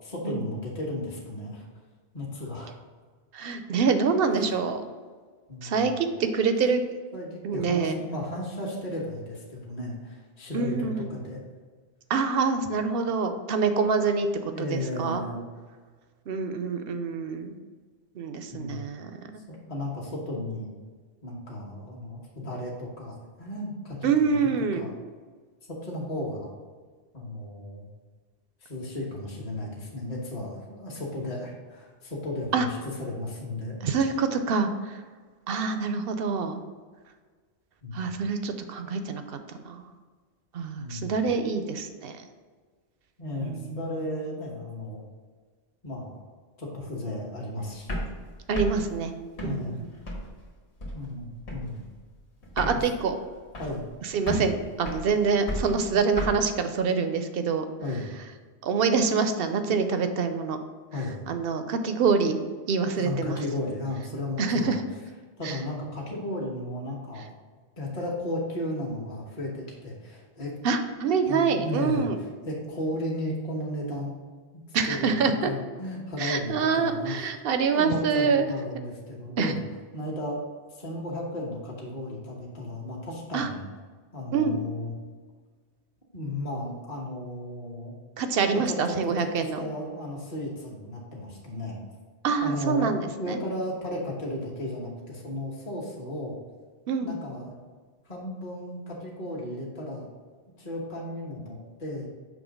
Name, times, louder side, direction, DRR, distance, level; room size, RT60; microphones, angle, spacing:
voice 1, 0.0-1.6 2.1-2.8 5.5-5.9 7.1-11.4 14.5-15.5 18.5-18.8 19.5-20.7 21.2-24.9 25.8-26.5 27.1-27.9 28.6-33.8 37.8-38.2 40.8-41.2 43.2-45.0 45.8-46.2 46.6-48.0 49.4-49.8 50.9-51.9 52.6-52.7 53.6-53.8 57.8-58.1 60.9-61.2 62.9-64.8 65.4-67.2 67.8-70.5 71.2-72.0 72.4-74.2 74.5-74.6 74.9-77.2 77.7-79.6 79.9-80.4 80.7-83.6 84.1-84.9 86.1-88.0 88.5-91.8 92.4-96.4 97.0-97.5 98.1-100.1 100.6-102.1, left 1 dB, 40° left, -4 dB, 1.2 m, -34 dB
voice 2, 3.3-4.9 5.6-6.8 7.4-8.0 10.5-11.1 12.1-14.3 14.6-15.2 16.3-17.5 18.2-19.2 24.0-24.9 32.5-32.7 33.8-35.0 35.5-36.6 37.9-39.9 40.5-42.2 43.4-43.8 48.5-49.1 49.4-49.9 52.6-53.2 54.1-57.6 58.6-60.6 61.3-62.4 62.7-63.4 64.4-64.8 65.4-65.6 70.6-72.2 74.7-75.5 76.2-78.5 79.4-79.6 83.3-83.5 84.3-84.6 88.2-89.6 92.2-93.4 96.9-97.1, right 5 dB, 65° right, 8 dB, 0.7 m, -26 dB
sound 1, 47.7-50.4 50.8-51.2 51.5-51.9 52.1-52.2 52.4-54.0 54.3-56.3, equal, 85° left, 1.6 m, -34 dB
6.1 x 3.2 x 5.1 m, 1.5 s
omnidirectional pair, 1.1 m